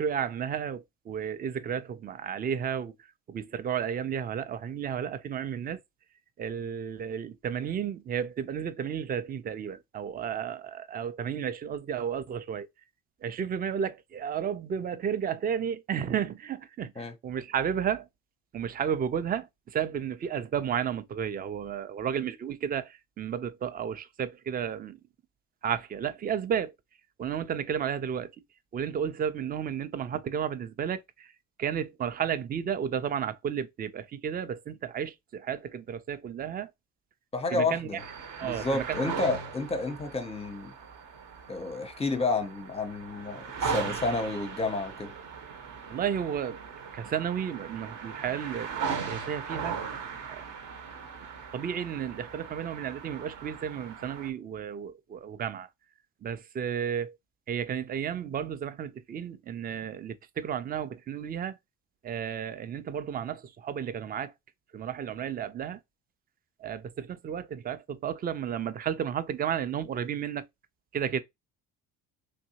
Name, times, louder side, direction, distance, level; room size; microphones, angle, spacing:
voice 1, 0.0-2.9 3.3-5.8 6.4-12.7 13.2-18.1 18.5-25.0 25.6-26.7 27.2-28.3 28.7-31.3 31.6-36.7 37.5-37.9 38.4-39.1 45.9-46.6 46.9-49.7 50.3-50.4 51.5-55.7 56.2-57.2 57.5-61.6 62.0-64.3 64.7-65.8 66.6-70.5 70.9-71.2, right 8 dB, 25° right, 0.4 m, -32 dB
voice 2, 37.3-38.0 38.4-40.7 41.5-45.1, left 3 dB, 15° left, 0.6 m, -30 dB
sound 1, 38.0-54.3, right 6 dB, 55° right, 0.9 m, -38 dB
3.0 x 2.6 x 2.8 m
supercardioid pair, 75°, 39 cm